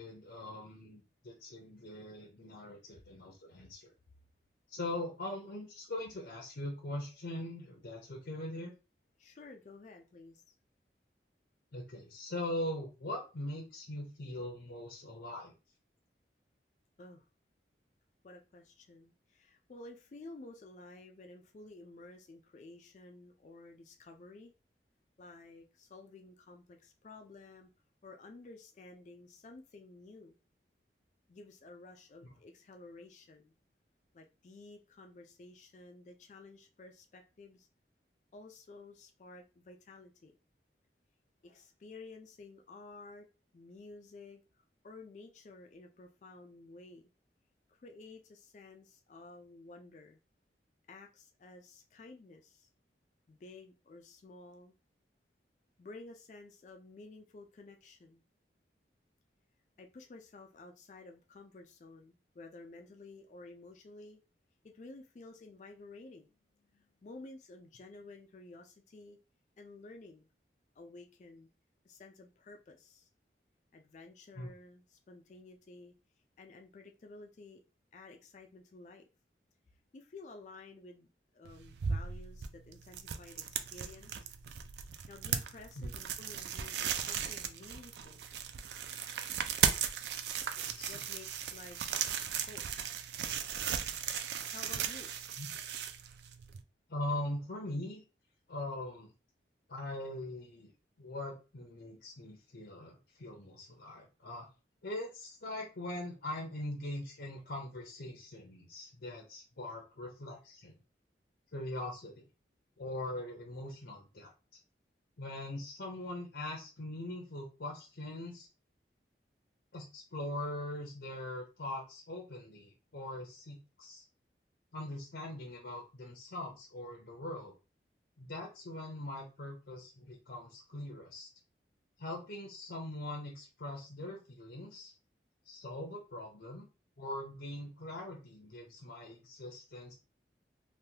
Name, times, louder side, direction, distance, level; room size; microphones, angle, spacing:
voice 1, 0.0-3.9 4.7-8.7 11.7-15.5 74.4-74.5 85.8-85.9 90.5-90.9 95.4-95.5 96.9-98.0 98.5-99.1 99.7-100.7 101.0-104.5 104.8-110.7 111.5-112.2 112.8-114.3 115.2-118.5 119.7-124.0 124.7-127.5 128.2-131.3 132.0-134.9 135.4-136.7 137.0-140.0, left 1 dB, 70° left, 0.7 m, -41 dB
voice 2, 9.2-10.5 17.0-17.2 18.2-24.5 25.2-27.7 28.0-30.3 31.3-33.5 34.1-37.7 38.3-40.4 41.4-43.3 43.5-47.1 47.7-50.2 50.9-52.7 53.3-54.8 55.8-58.2 59.8-64.2 64.6-69.2 69.6-70.3 70.8-71.5 71.8-73.1 73.7-75.9 76.4-77.6 77.9-79.1 79.9-81.1 81.3-84.3 85.1-88.2 90.9-91.9 92.4-93.0 94.5-95.1, left 3 dB, 40° left, 0.3 m, -53 dB
sound 1, 81.5-96.6, right 8 dB, 70° right, 0.3 m, -37 dB
3.2 x 2.2 x 2.7 m
head